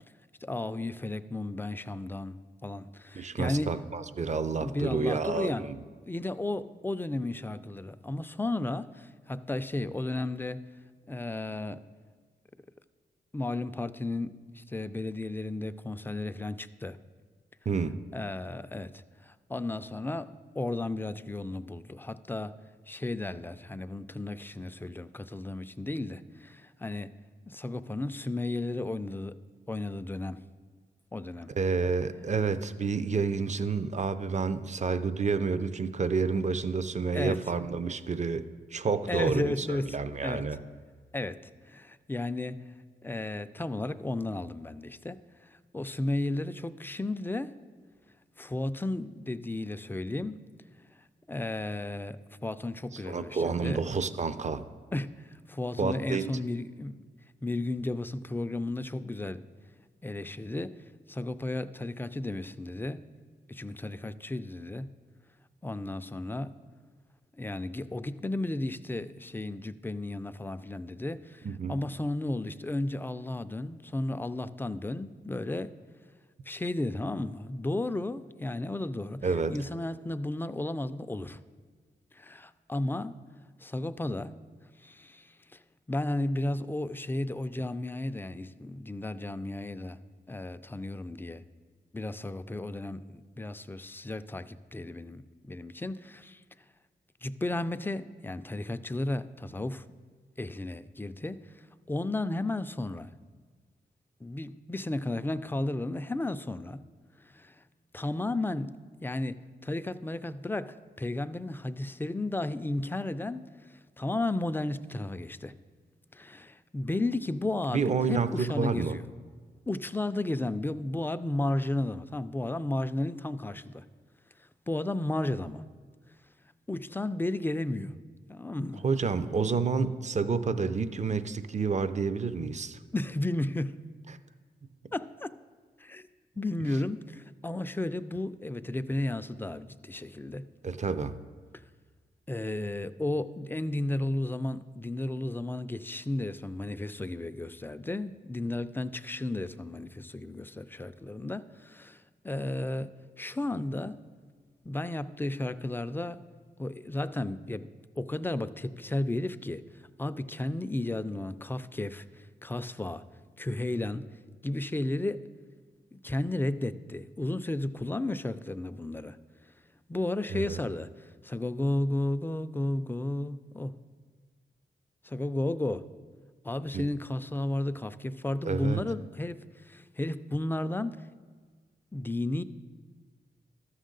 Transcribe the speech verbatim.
İşte Ahu'yu Felek Mum Ben Şam'dan falan. Düşmez Yani kalkmaz bir bir Allah'tır Allah'tır uyan. uyan. Yine o o dönemin şarkıları. Ama sonra hatta şey o dönemde eee, malum partinin işte belediyelerinde konserlere falan çıktı. Hmm. Eee, evet. Ondan sonra oradan birazcık yolunu buldu. Hatta şey derler hani bunu tırnak içinde söylüyorum katıldığım için değil de hani Sagopa'nın Sümeyye'leri oynadığı, oynadığı dönem o dönem. Ee, evet, bir yayıncının abi ben saygı duyamıyorum çünkü kariyerin başında Sümeyye Evet. farmlamış biri. Çok Evet, doğru bir evet, evet, söylem yani. evet. Evet. Yani eee, tam olarak ondan aldım ben de işte. O Sümeyye'leri çok şimdi de Fuat'ın dediğiyle söyleyeyim. Eee Fuat'ın çok güzel Sana puanım demişlerdi. dokuz kanka. Fuat onu Fuat en son değil. Mir, Mirgün Cabas'ın programında çok güzel eleştirdi. Sagopa'ya tarikatçı demesin dedi. E çünkü tarikatçıydı dedi. Ondan sonra yani gi- o gitmedi mi dedi işte şeyin cübbenin yanına falan filan dedi. Hı hı. Ama sonra ne oldu işte önce Allah'a dön sonra Allah'tan dön böyle bir şey dedi tamam mı? Doğru yani o da doğru. Evet. İnsan hayatında bunlar olamaz mı? Olur. Ama Sagopa'da ben hani biraz o şeye de o camiaya da yani dindar camiaya da e, tanıyorum diye biraz Sagopa'yı o dönem biraz böyle sıcak takipteydi benim benim için. Cübbeli Ahmet'e yani tarikatçılara tasavvuf ehline girdi. Ondan hemen sonra bir, bir sene kadar falan kaldırılan hemen sonra tamamen yani tarikat marikat bırak peygamberin hadislerini dahi inkar eden tamamen modernist bir tarafa geçti. Belli ki bu Bir abi hep oynaklık uçlarda var geziyor. mı? Uçlarda gezen bir, bu abi marjinal adamı. Tamam bu adam marjinalin tam karşılığı. Bu adam marj adamı. Uçtan beri gelemiyor. Tamam mı? Hocam o zaman Sagopa'da lityum eksikliği var diyebilir miyiz? Bilmiyorum. Bilmiyorum. Ama şöyle bu evet rapine yansıdı abi ciddi şekilde. E tabi. Ee, o en dindar olduğu zaman dindar olduğu zaman geçişini de resmen manifesto gibi gösterdi. Dindarlıktan çıkışını da resmen manifesto gibi gösterdi şarkılarında. Ee, şu anda ben yaptığı şarkılarda o zaten ya, o kadar bak tepkisel bir herif ki abi kendi icadında olan Kafkef, Kasva, Küheylan gibi şeyleri kendi reddetti. Uzun süredir kullanmıyor şarkılarında bunları. Bu ara şeye Evet. sardı. Sago go go go go go. Oh. Sago go go. Abi senin Kasva vardı, Kafkef vardı. Evet. Bunları herif herif bunlardan dini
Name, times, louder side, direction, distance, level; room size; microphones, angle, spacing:
voice 1, 0.4-3.7 4.6-5.7 6.1-10.7 11.1-11.8 13.3-17.0 18.1-22.5 22.9-27.1 27.5-29.4 29.7-30.4 31.1-31.5 37.1-37.4 39.1-40.0 40.2-40.5 41.1-42.7 43.0-45.2 45.5-47.5 48.4-50.4 51.3-53.9 54.9-57.0 57.4-59.5 60.0-60.8 61.1-63.0 63.5-64.9 65.6-66.5 67.4-75.7 76.5-81.4 82.1-83.2 83.6-84.4 84.8-85.6 85.9-90.0 90.3-91.4 91.9-96.4 97.2-100.0 100.4-101.6 101.9-103.1 104.2-106.8 107.2-107.6 107.9-113.5 114.0-115.5 116.1-119.0 119.7-123.8 124.7-125.6 126.7-128.0 128.3-128.8 132.9-133.8 134.9-135.3 135.8-136.1 136.4-140.5 142.3-154.0 154.7-156.2 156.6-157.7 158.0-163.0 163.4-164.1 164.4-165.3 165.9-169.2 169.9-173.8 175.0-175.9 176.4-181.1 181.9-182.4, left 2 dB, 10° left, 0.4 m, -33 dB
voice 2, 3.1-5.8 17.7-18.0 31.6-40.6 53.0-54.6 55.8-56.3 71.4-71.8 79.2-79.6 117.7-119.0 128.8-132.8 140.6-141.1 170.3-170.6 176.7-176.8 178.4-178.8, right 5 dB, 40° right, 0.6 m, -29 dB
12.5 x 6.4 x 3.9 m
cardioid pair, 55°, 19 cm